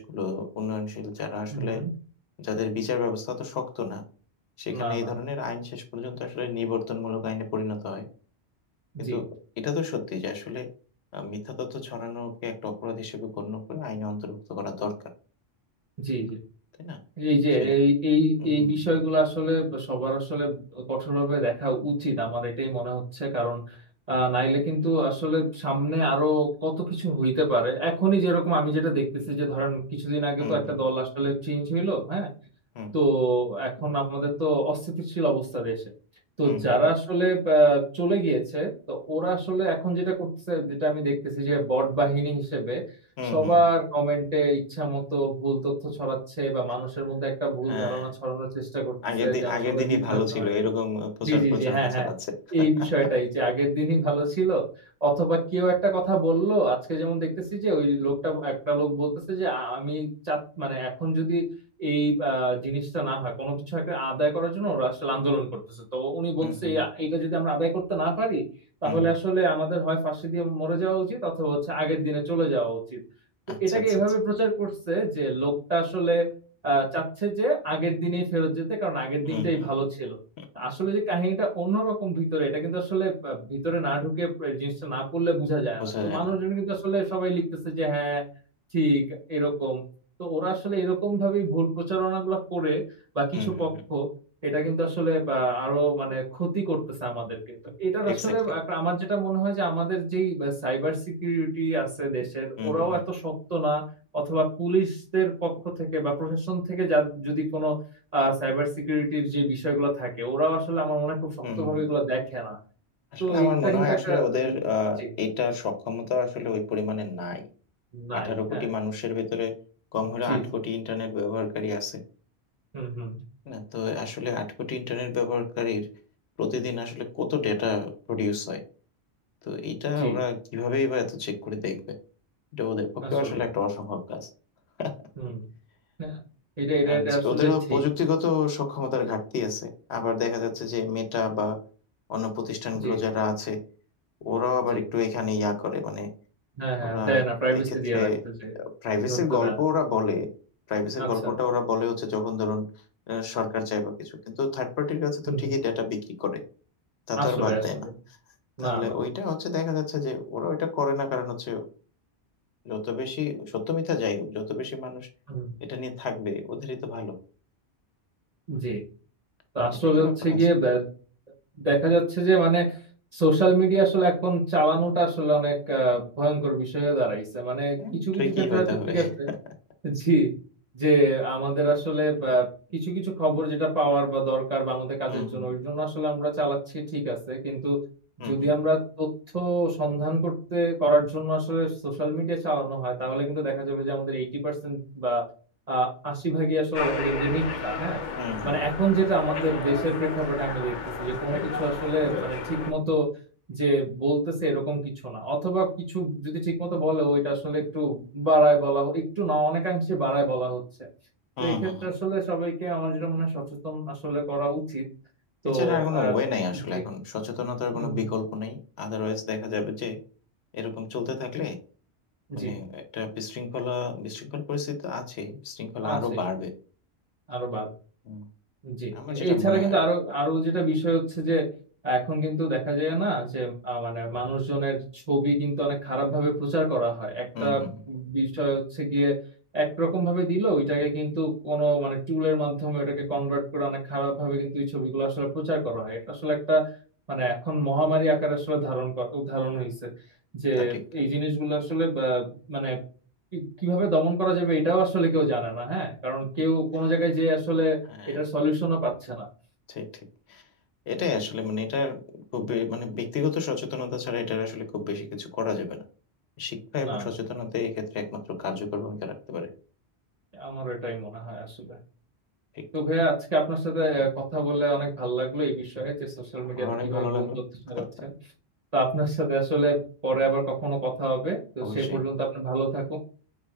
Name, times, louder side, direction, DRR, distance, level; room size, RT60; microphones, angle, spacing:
voice 1, 0.0-1.8 2.4-4.0 4.6-8.1 9.0-9.3 9.6-10.7 11.1-14.9 16.8-17.0 17.6-17.7 18.4-18.9 30.4-30.7 32.7-32.9 36.4-36.9 43.2-43.7 47.7-48.1 49.0-52.2 52.6-52.7 66.4-66.8 68.8-69.1 73.5-73.8 79.2-79.8 80.4-80.5 85.8-86.2 93.3-93.6 98.0-98.4 102.6-103.0 111.4-111.9 113.1-117.4 118.1-119.5 119.9-122.0 123.5-125.9 126.4-128.6 129.4-131.8 132.5-134.3 134.8-134.9 136.9-141.6 142.1-143.6 144.2-146.1 146.8-147.2 147.5-148.2 148.5-150.3 150.7-152.6 153.1-156.4 157.1-158.2 158.6-161.6 162.6-165.1 165.7-167.2 169.8-170.4 177.8-179.4 185.1-185.4 188.2-188.4 198.2-198.6 211.4-211.9 215.4-220.0 220.5-221.6 222.4-226.5 228.1-228.3 228.9-229.7 237.3-237.7 250.6-250.8 257.9-258.2 259.7-259.9 260.3-260.4 260.9-262.0 262.3-265.8 266.4-269.5 272.5-272.6 276.4-277.4 277.8-277.9 281.6-282.0, left 5 dB, 75° left, 7 dB, 1.0 m, -29 dB
voice 2, 1.5-1.9 4.7-5.1 8.9-9.2 16.0-16.4 17.2-23.8 24.1-32.3 32.9-35.8 36.4-42.8 43.3-48.9 49.2-50.5 51.2-52.1 52.5-54.6 55.0-61.5 61.8-68.4 68.8-73.0 73.6-76.3 76.6-80.2 80.5-88.2 88.7-89.8 90.2-92.8 93.1-94.1 94.4-103.8 104.1-107.8 108.1-111.2 111.6-112.6 113.2-114.6 115.0-115.1 117.9-118.7 120.3-120.4 122.7-123.2 130.0-130.2 133.0-133.4 135.2-135.5 136.0-136.2 136.6-137.8 142.8-143.0 144.7-144.8 146.6-148.5 149.1-149.6 151.0-151.3 155.3-155.5 157.2-157.9 158.6-158.9 165.3-165.6 168.5-168.8 169.5-170.9 171.6-172.8 173.1-179.3 179.8-180.3 180.7-182.5 182.7-187.8 188.2-189.1 189.3-195.2 195.7-198.0 198.4-203.1 203.6-210.6 211.4-214.9 215.4-216.2 216.7-216.8 217.7-218.0 222.3-222.5 225.8-226.2 227.3-227.7 228.6-231.5 231.8-239.2 239.5-246.7 247.1-249.9 250.3-252.8 253.3-257.8 258.1-259.3 266.8-267.1 270.3-271.8 272.7-278.1 278.7-279.8 280.0-283.0, right 2 dB, 40° right, -1 dB, 0.9 m, -26 dB
sound 1, 196.7-202.7, left 6 dB, 55° left, 0.6 m, -33 dB
4.6 x 3.7 x 2.3 m, 0.38 s
omnidirectional pair, 1.1 m